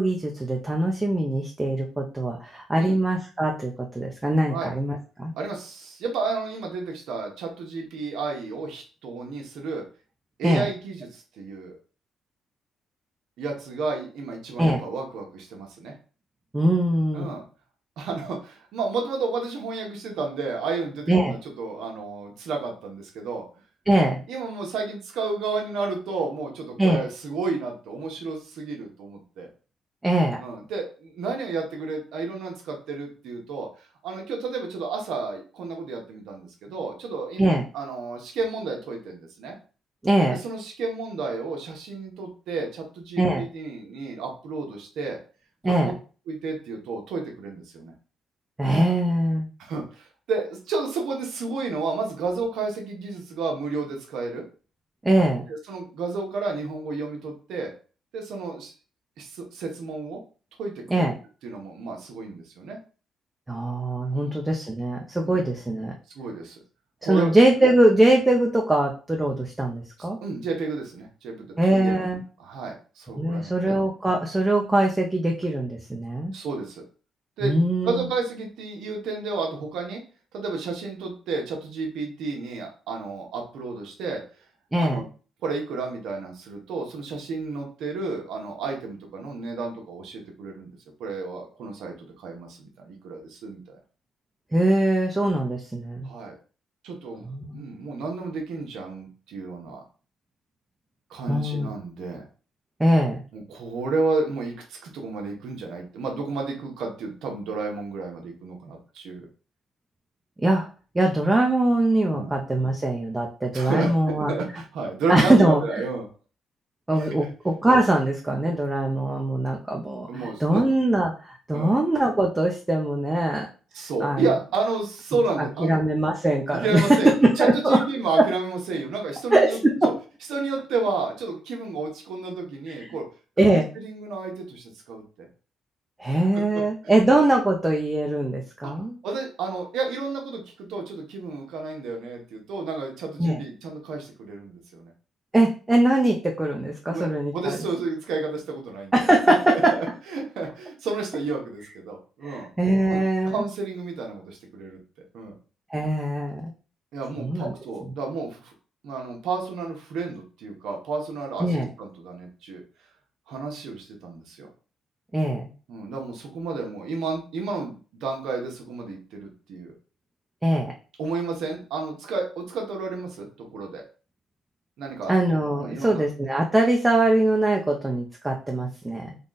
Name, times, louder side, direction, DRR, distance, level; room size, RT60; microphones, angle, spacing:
voice 1, 0.0-5.3 10.4-10.7 14.6-14.8 16.5-17.3 21.1-21.3 23.9-24.2 26.8-27.0 30.0-30.4 37.4-37.6 40.0-40.4 43.2-43.4 45.6-45.9 48.6-49.5 55.0-55.5 60.9-61.1 63.5-65.9 67.0-70.2 71.6-72.2 73.2-76.3 77.4-78.1 84.7-85.0 94.5-96.1 97.2-97.6 101.3-101.7 102.8-103.2 110.4-110.7 110.9-114.3 115.1-115.6 116.9-123.5 124.0-124.2 125.6-126.8 127.2-127.8 129.3-129.9 133.4-133.7 136.0-138.9 143.2-143.4 145.3-147.6 148.9-149.7 152.2-153.3 155.7-156.5 157.2-157.4 161.4-161.7 165.1-165.5 170.4-170.7 175.1-179.2, right 1 dB, 15° right, 0 dB, 0.8 m, -22 dB
voice 2, 5.4-9.8 10.4-11.8 13.4-15.9 17.1-17.4 18.0-23.4 24.3-29.5 30.4-39.5 40.3-45.2 45.6-45.9 46.3-47.9 49.6-54.4 55.5-57.7 58.1-58.7 59.2-60.2 60.6-61.0 61.4-62.8 64.1-64.4 65.2-65.4 66.1-66.6 67.0-67.3 70.0-72.1 72.4-73.7 76.3-76.8 77.4-77.5 77.8-80.0 80.3-84.2 84.8-85.1 85.4-90.7 91.0-93.8 96.0-96.4 96.8-97.3 97.5-99.8 101.1-102.2 103.3-109.3 112.1-112.4 113.5-116.1 116.9-117.3 120.1-120.6 121.5-121.7 123.7-125.8 126.5-127.1 127.4-129.9 130.3-133.0 133.4-135.3 136.0-136.1 136.8-136.9 138.6-138.7 139.0-144.9 146.9-148.9 149.3-152.5 152.9-154.8 155.1-155.3 156.9-158.5 158.8-162.6 163.3-164.5 165.7-169.7 171.0-173.8 174.8-175.1 175.6-176.0, right 4 dB, 80° right, 1 dB, 1.1 m, -31 dB
3.9 x 2.4 x 4.0 m, 0.37 s
cardioid pair, 90°, 0 cm